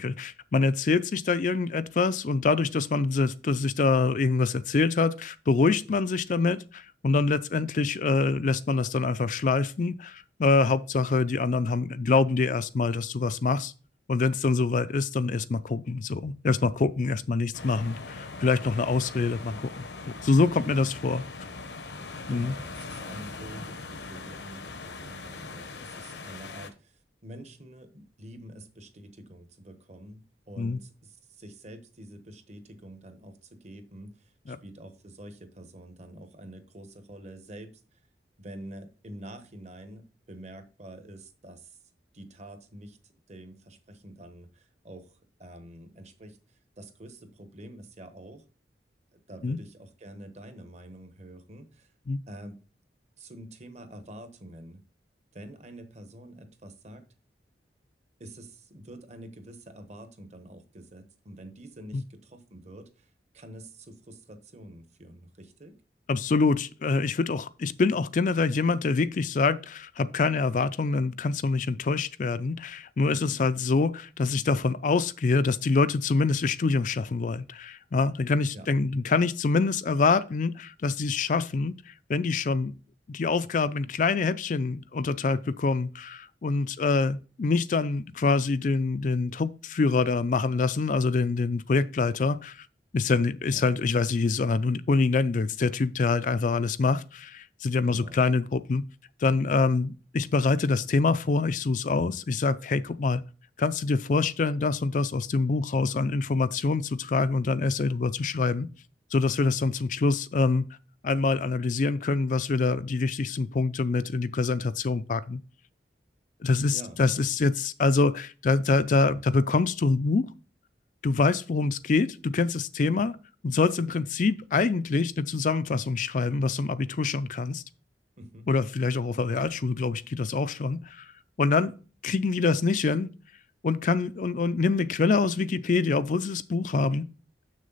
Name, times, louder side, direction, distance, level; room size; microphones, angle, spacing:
voice 1, 0.0-13.7 14.1-19.5 20.1-21.2 22.3-22.5 30.6-30.8 34.5-34.6 49.4-49.6 52.1-52.2 61.9-62.0 66.1-82.7 83.1-92.7 92.9-98.8 99.2-103.2 103.6-108.7 109.1-110.7 111.0-115.4 116.4-120.2 121.0-123.2 123.4-127.6 128.5-131.1 131.4-131.7 132.0-133.1 133.6-137.0, left 4 dB, 45° left, 0.4 m, -25 dB
sound 1, 17.5-26.7, left 3 dB, 80° left, 0.9 m, -41 dB
voice 2, 19.3-19.6 22.3-38.0 38.4-41.8 42.1-48.5 49.1-51.9 52.3-52.6 53.2-54.8 55.3-57.1 58.2-65.7 73.1-73.4 78.5-78.7 93.5-93.6 97.9-98.3 116.7-117.0 128.2-128.5, right 1 dB, 40° right, 1.1 m, -46 dB
7.4 x 6.4 x 4.0 m
head